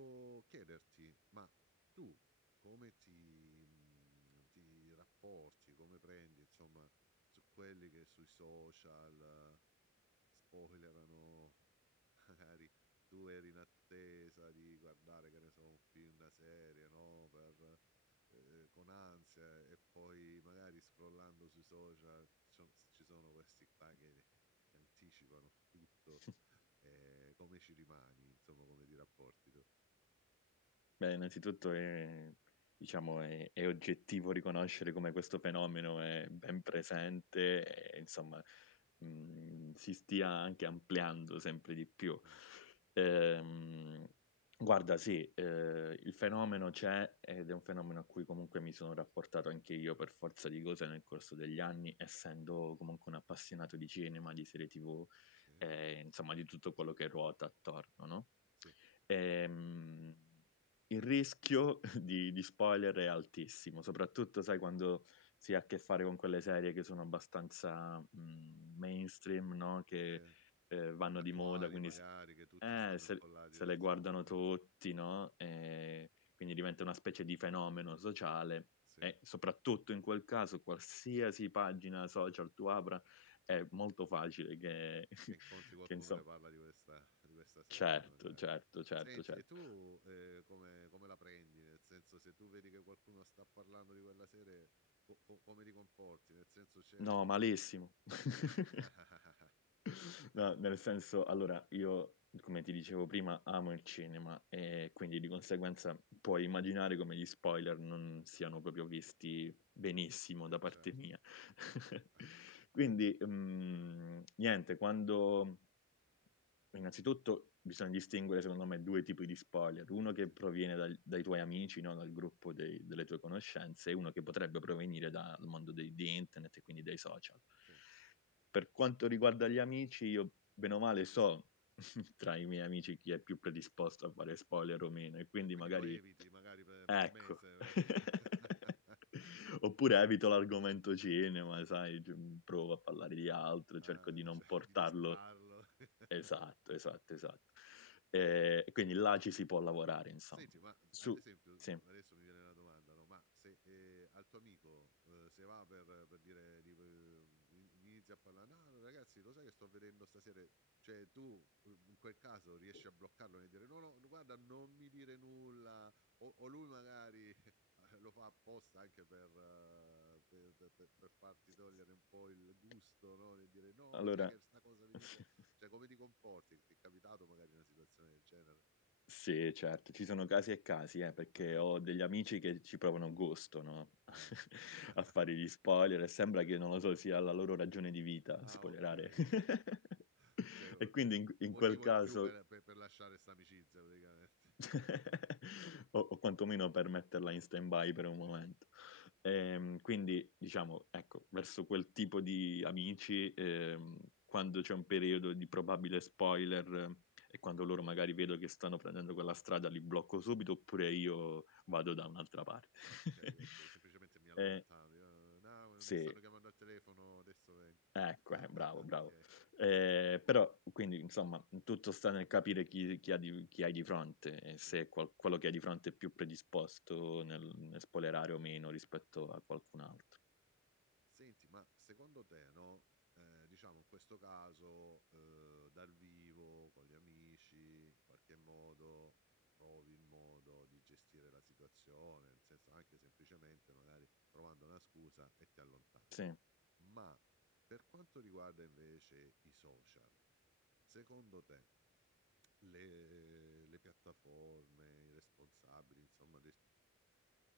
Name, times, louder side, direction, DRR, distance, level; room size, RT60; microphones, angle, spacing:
voice 1, 0.0-1.5 2.0-2.2 2.6-6.9 7.3-9.6 10.5-11.7 12.2-12.7 13.1-17.8 18.3-24.2 24.7-29.6 42.2-42.4 55.5-55.7 58.6-58.8 70.1-70.3 71.3-73.7 74.2-74.4 78.9-79.2 85.3-88.4 89.0-94.7 95.1-97.2 98.4-99.5 100.4-100.5 110.5-110.9 112.1-112.3 127.6-127.8 135.4-137.9 138.4-139.6 143.8-146.1 150.3-160.5 160.8-167.5 167.8-178.6 181.4-181.6 184.1-185.0 188.4-189.2 190.2-191.0 191.4-194.6 198.3-198.5 212.8-217.8 218.3-219.2 224.6-224.8 231.1-232.8 233.2-239.2 239.6-244.1 244.3-246.2 246.8-247.2 247.7-250.1 250.9-251.7 252.6-256.6, right 2 dB, 55° right, 5.2 m, -60 dB
voice 2, 31.0-32.3 32.8-38.7 39.0-44.1 44.6-55.2 55.6-58.2 59.1-60.2 60.9-65.2 65.4-70.2 70.7-71.9 72.6-73.2 73.6-76.1 76.4-78.6 79.0-85.5 85.9-86.2 87.7-89.1 97.0-98.9 99.9-115.6 116.7-127.3 127.7-128.1 128.5-130.3 130.6-131.4 131.8-136.0 136.9-138.4 139.1-145.2 146.1-150.4 151.0-151.2 151.7-151.8 173.9-174.3 175.0-175.2 179.1-190.0 190.4-192.3 194.6-213.8 214.4-214.6 215.8-216.1 217.9-230.0 246.1-246.4, left 6 dB, 65° left, 0.4 m, -40 dB
open air
head